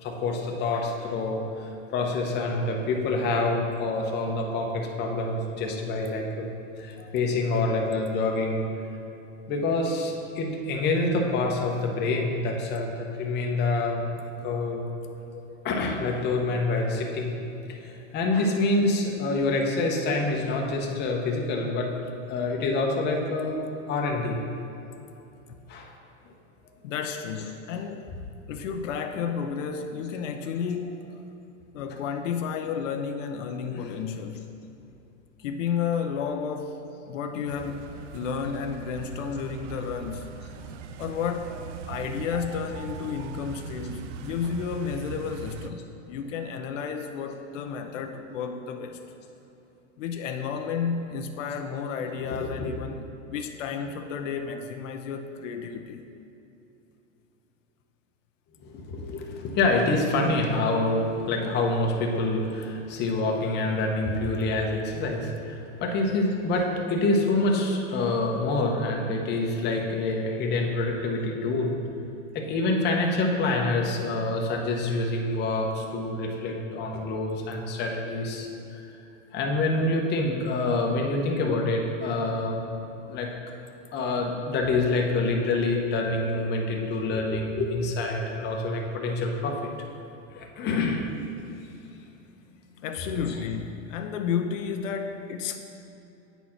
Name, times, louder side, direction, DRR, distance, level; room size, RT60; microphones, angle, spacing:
voice 1, 0.0-6.5 6.8-8.6 9.5-14.0 14.4-14.8 15.3-17.3 17.8-21.9 22.3-23.6 23.9-24.4 25.7-25.9 52.3-52.7 58.6-71.8 72.3-78.8 79.3-82.6 83.1-83.3 83.9-89.7 90.4-91.0, left 2 dB, 30° left, 1 dB, 0.8 m, -26 dB
voice 2, 26.8-28.1 28.5-31.1 31.7-34.5 35.4-40.3 41.0-49.0 50.0-56.0 92.3-95.6, left 6 dB, 80° left, 6 dB, 0.6 m, -32 dB
sound 1, 37.5-45.7, right 7 dB, 75° right, 0.5 m, -40 dB
9.0 x 4.2 x 4.3 m, 2.9 s
supercardioid pair, 140°, 37 cm